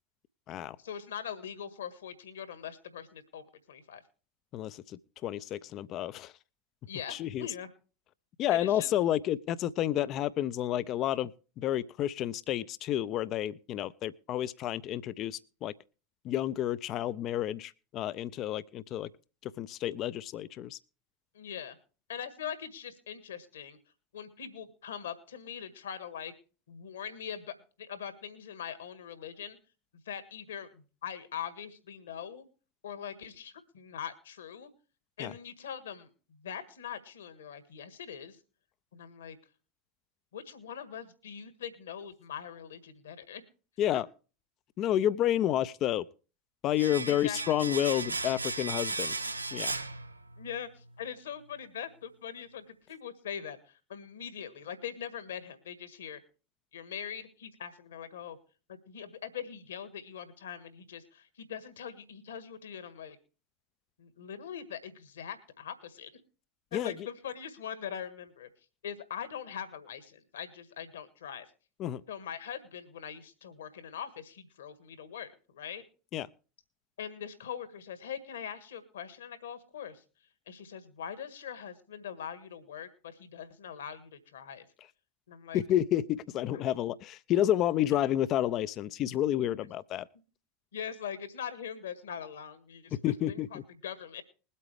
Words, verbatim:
Wow. So it's not illegal for a fourteen-year-old unless the person is over twenty-five. Unless it's a twenty-six and above. Yeah. Jeez. Yeah. Yeah, and also like it, that's a thing that happens in like a lot of very Christian states too, where they, you know, they're always trying to introduce like younger child marriage uh, into like into like different state legislatures. Yeah, and I feel like it's just interesting when people come up to me to try to like warn me about about things in my own religion that either I obviously know or like it's just not true, and yeah. then you tell them that's not true, and they're like, yes, it is, and I'm like, which one of us do you think knows my religion better? Yeah, no, you're brainwashed though by your very exactly. strong-willed African husband. Yeah. Yeah. And it's so funny, that's the funniest one, because people say that immediately. Like, they've never met him. They just hear, you're married, he's African. They're like, oh, like he, I bet he yells at you all the time, and he just, he doesn't tell you, he tells you what to do, and I'm like, literally the exact opposite. And yeah, like, you... the funniest one that I remember is I don't have a license. I just, I don't drive. Mm-hmm. So my husband, when I used to work in an office, he drove me to work, right? Yeah. And this coworker says, hey, can I ask you a question? And I go, of course. And she says, why does your husband allow you to work, but he doesn't allow you to drive? And I'm like, because I don't have a li- he doesn't want me driving without a license. He's really weird about that. Yes, like it's not him that's not allowing me. It's the thing called the government.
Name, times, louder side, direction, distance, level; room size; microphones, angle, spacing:
voice 1, 0.8-4.0 6.9-7.7 8.5-8.9 21.3-21.7 22.1-23.8 24.1-26.3 26.7-29.6 30.0-32.4 32.8-34.7 35.2-38.4 38.9-39.4 40.3-43.4 43.9-44.0 47.1-47.4 50.4-56.2 56.7-58.4 58.7-63.2 64.0-66.1 66.7-68.5 68.8-71.4 72.1-75.8 77.0-80.0 80.5-84.6 85.3-85.6 86.5-86.6 89.5-89.6 90.7-94.2, left 8 dB, 70° left, 1.6 m, -42 dB
voice 2, 4.5-6.3 7.1-7.5 8.4-11.3 11.6-15.7 16.2-19.1 19.4-20.8 35.2-35.3 43.8-44.1 44.8-46.1 46.6-49.2 49.5-49.7 66.7-66.9 71.8-72.0 76.1-76.3 85.5-90.1 92.9-93.6, left 12 dB, 40° left, 0.5 m, -30 dB
Domestic sounds home sounds, 46.8-50.6 50.8-51.0, right 3 dB, 90° right, 0.5 m, -36 dB
21.0 x 8.5 x 3.4 m
figure-of-eight pair, 80°, 0 cm